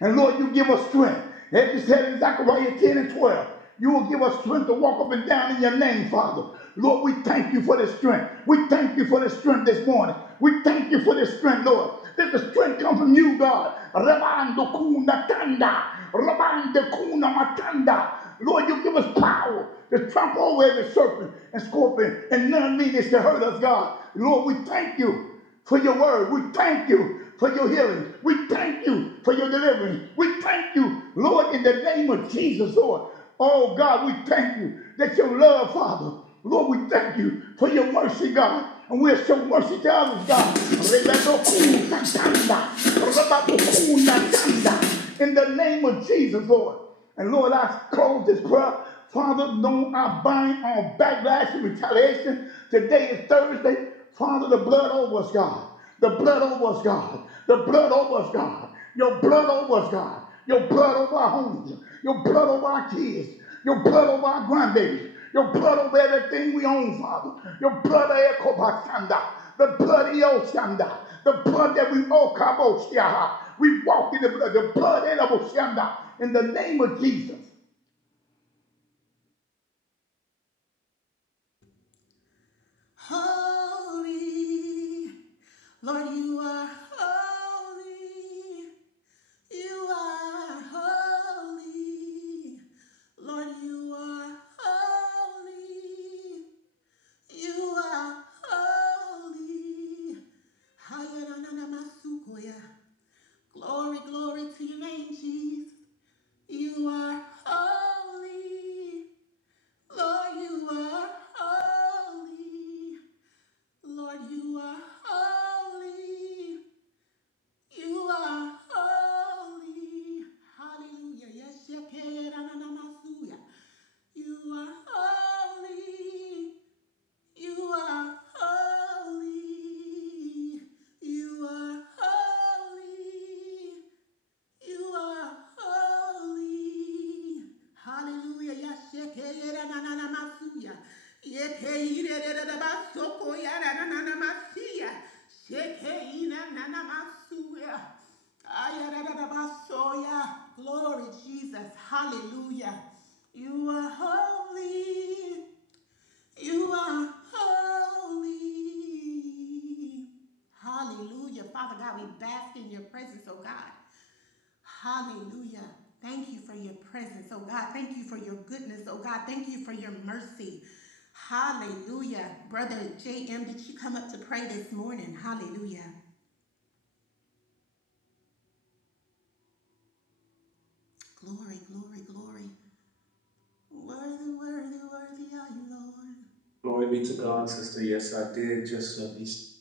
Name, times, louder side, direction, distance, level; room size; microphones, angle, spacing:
voice 1, 0.0-3.5 3.8-19.7 19.9-21.3 21.5-25.2 25.7-33.1 33.4-36.1 36.4-46.8 47.2-53.8 54.2-55.6 56.0-60.2 60.5-75.9 76.2-77.4, left 2 dB, 20° left, 0.3 m, -21 dB
sound 1, 40.2-45.2, left 3 dB, 50° left, 0.9 m, -22 dB
voice 2, 83.0-85.1 85.5-88.7 89.5-92.6 93.2-96.5 97.3-100.2 100.8-102.7 103.5-105.6 106.5-109.0 109.9-113.0 113.8-116.6 117.7-123.6 124.2-126.5 127.4-130.6 131.0-133.8 134.6-137.4 137.8-147.9 148.4-152.8 153.3-155.4 156.4-160.0 160.6-163.7 164.7-165.7 166.0-175.9 181.2-182.5 183.7-186.3 186.7-187.2, left 3 dB, 75° left, 0.8 m, -33 dB
voice 3, 186.6-189.3, equal, 70° right, 1.4 m, -30 dB
6.9 x 6.2 x 3.2 m
head